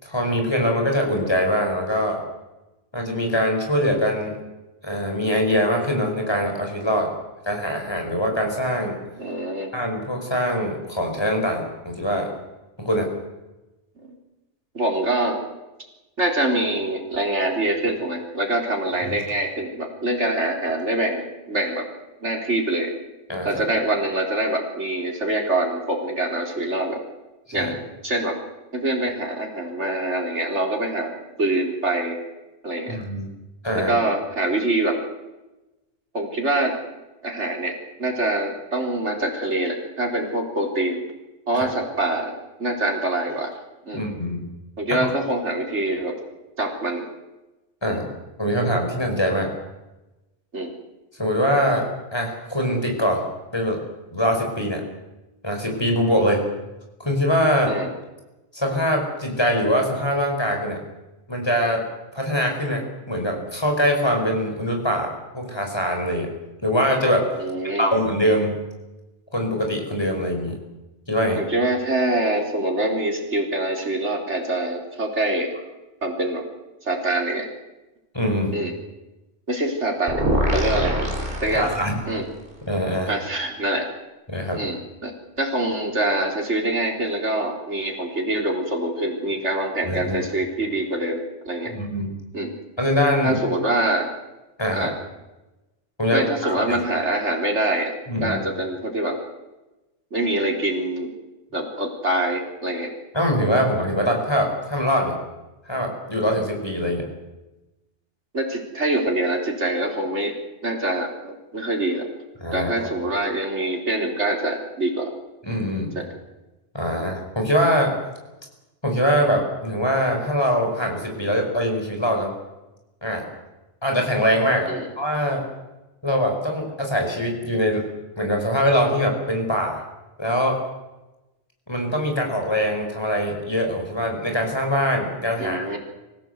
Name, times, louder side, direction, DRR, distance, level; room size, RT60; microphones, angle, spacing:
voice 1, 0.0-2.2 2.9-4.3 4.8-7.1 7.5-8.9 9.7-12.3 12.8-13.1 19.0-19.1 23.3-23.6 27.5-27.7 32.9-33.3 33.6-33.9 43.9-44.4 44.9-45.1 47.8-48.1 48.4-49.5 51.2-53.2 53.5-53.8 54.1-54.8 55.4-56.4 57.0-57.7 58.5-60.8 61.3-61.8 62.1-66.3 66.6-67.3 67.8-68.6 69.3-70.6 71.1-71.4 78.1-78.6 81.5-82.0 82.7-83.1 84.3-84.6 89.8-90.1 91.7-92.1 92.8-93.4 94.6-94.9 96.0-96.2 96.7-96.8 98.1-98.4 103.1-105.1 105.7-107.0 112.4-112.9 115.4-115.9 116.7-117.9 118.8-122.3 123.0-123.3 123.8-124.7 125.0-125.5 126.0-127.9 128.2-129.8 130.2-130.6 131.7-135.7, equal, 20° left, 2 dB, 5.4 m, -23 dB
voice 2, 9.2-9.7 14.7-15.4 16.2-21.8 22.2-22.9 23.4-27.0 27.5-28.4 28.7-32.2 32.6-33.0 33.8-35.0 36.1-36.7 37.2-41.0 41.5-42.3 42.6-43.5 43.9-44.1 44.8-46.1 46.6-47.0 47.8-48.0 50.5-50.7 57.7-57.9 67.4-67.9 71.3-75.5 76.0-76.4 76.9-77.5 78.5-78.7 79.5-80.2 80.5-81.0 81.4-81.7 82.0-82.2 83.1-83.8 84.5-91.7 92.3-92.5 93.2-94.1 94.7-94.9 96.1-97.9 98.2-99.2 100.1-101.1 101.5-102.9 103.5-103.7 108.3-110.4 110.6-112.1 112.5-115.1 116.0-116.1 124.7-124.9 135.4-135.8, right 1 dB, 70° right, 1 dB, 4.3 m, -25 dB
sound 1, 80.1-82.2, equal, 45° right, 4.2 m, -24 dB
25.5 x 16.0 x 8.2 m, 1.0 s
omnidirectional pair, 1.2 m